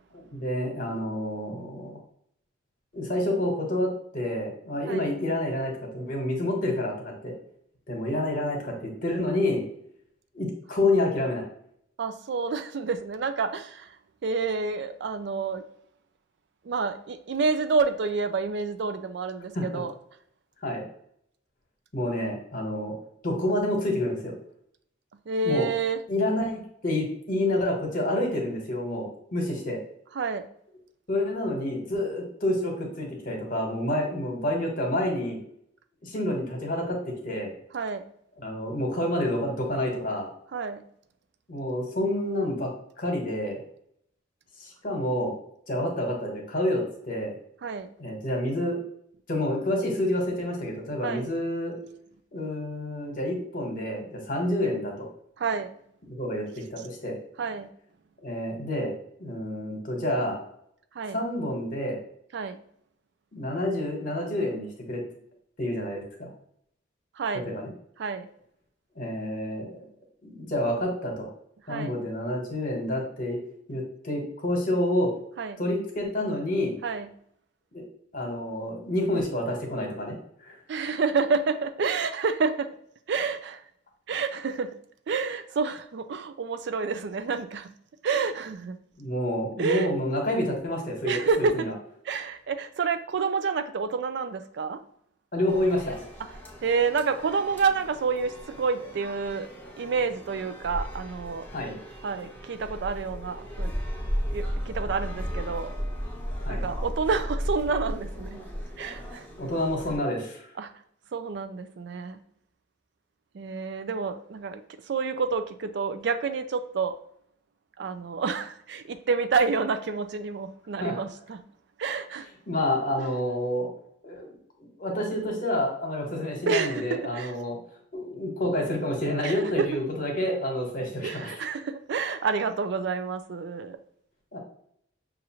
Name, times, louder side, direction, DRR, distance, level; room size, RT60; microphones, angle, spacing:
voice 1, 0.1-2.0 2.9-7.4 7.9-9.6 10.3-11.4 19.5-19.6 20.6-20.8 21.9-22.9 23.2-24.3 25.4-25.7 26.1-29.8 31.1-35.4 36.0-37.0 37.2-37.5 38.4-40.3 41.5-42.7 43.0-43.6 44.6-45.3 45.7-47.3 48.0-48.8 49.3-51.7 52.3-55.1 56.1-57.1 58.2-58.9 59.2-60.4 61.1-62.0 63.3-65.0 65.6-66.3 67.4-67.7 69.0-69.8 70.2-71.3 71.7-73.4 73.7-75.1 75.6-76.7 77.7-77.8 78.1-80.2 80.4-80.5 89.0-91.7 95.3-96.0 101.5-101.7 106.4-106.6 109.4-110.5 120.8-121.0 122.5-123.7 124.0-124.3 124.6-127.6 127.9-131.4 134.3-134.4, left 1 dB, 45° left, 1 dB, 1.2 m, -28 dB
voice 2, 12.0-14.0 14.2-15.6 16.6-19.9 25.3-26.0 30.1-30.5 37.7-38.0 40.5-40.8 47.6-47.9 51.0-51.3 55.4-55.7 57.4-57.7 60.9-61.2 62.3-62.6 67.2-67.4 68.0-68.3 71.7-72.0 75.4-75.6 76.8-77.1 80.7-82.7 83.1-83.7 84.1-84.7 85.1-87.7 88.0-88.8 89.6-89.9 91.0-91.7 92.0-94.8 96.6-99.5 99.8-101.5 102.0-103.7 104.3-105.7 106.5-108.4 108.8-109.3 110.6-110.7 111.1-112.2 113.3-117.0 117.8-121.4 121.8-122.3 126.5-127.3 129.2-129.7 131.0-133.8, right 4 dB, 60° right, 10 dB, 0.4 m, -28 dB
sound 1, 95.5-110.0, equal, 10° left, 0.9 m, -35 dB
6.1 x 2.5 x 2.9 m, 0.68 s
head